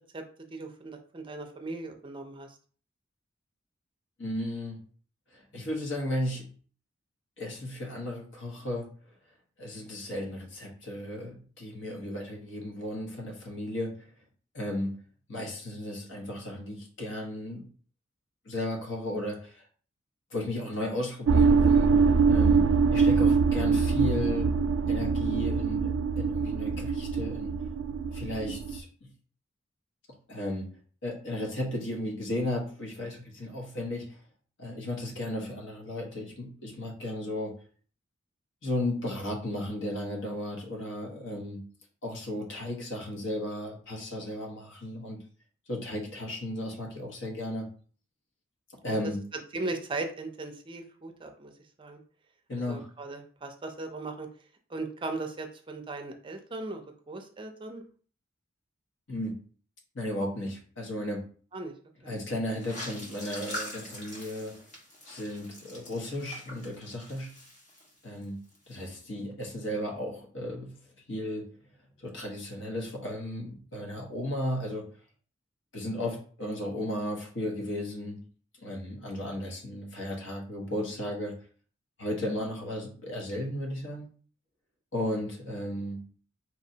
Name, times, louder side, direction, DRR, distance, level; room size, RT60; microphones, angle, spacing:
voice 1, 0.5-2.6 48.9-49.0 49.5-51.5 51.8-52.0 52.7-54.3 54.7-56.8 57.1-57.8 61.5-61.7 62.0-62.1, right 2 dB, 25° right, 5 dB, 0.5 m, -38 dB
voice 2, 4.2-4.8 5.3-6.5 7.4-8.9 9.6-14.1 14.5-15.0 15.3-17.7 18.4-19.6 20.3-24.5 24.9-27.6 28.1-29.1 30.3-30.7 31.0-34.2 34.6-37.5 38.6-41.7 42.0-45.2 45.7-47.7 48.8-49.3 52.5-52.9 59.1-59.3 59.9-61.2 62.0-64.6 65.0-67.4 68.0-70.8 71.1-71.5 72.0-74.9 75.7-78.3 78.6-81.4 82.0-84.1 84.9-86.0, left 1 dB, 70° left, 0 dB, 1.1 m, -35 dB
sound 1, 21.3-28.8, right 5 dB, 90° right, 0.4 m, -24 dB
sound 2, 62.5-68.2 68.5-68.9, left 1 dB, 40° left, 1.3 m, -43 dB
4.3 x 3.1 x 2.7 m, 0.43 s
head